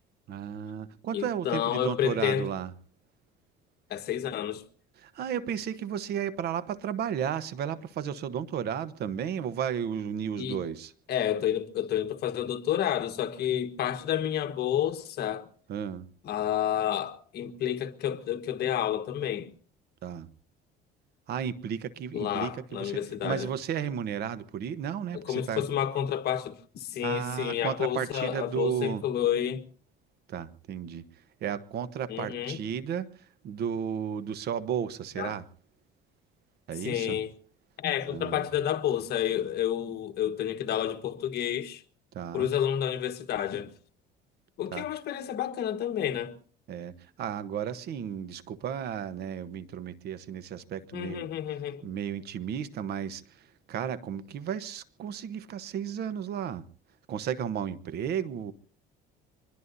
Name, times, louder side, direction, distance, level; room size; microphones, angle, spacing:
voice 1, 0.3-2.7 5.0-10.9 15.7-16.1 20.0-20.3 21.3-25.7 27.0-29.0 30.3-35.5 36.7-37.2 38.1-38.5 42.1-42.5 44.7-44.9 46.7-51.3 51.8-56.6 57.1-58.5, right 8 dB, 60° right, 1.0 m, -34 dB
voice 2, 1.1-2.5 3.9-4.6 10.4-10.6 11.1-15.5 16.2-19.5 22.1-23.5 25.1-29.6 32.1-32.6 35.2-35.4 36.8-37.3 37.8-41.8 42.3-43.7 44.6-46.4 50.9-51.9, left 10 dB, 55° left, 1.4 m, -30 dB
25.0 x 21.0 x 2.7 m
cardioid pair, 110°, 19 cm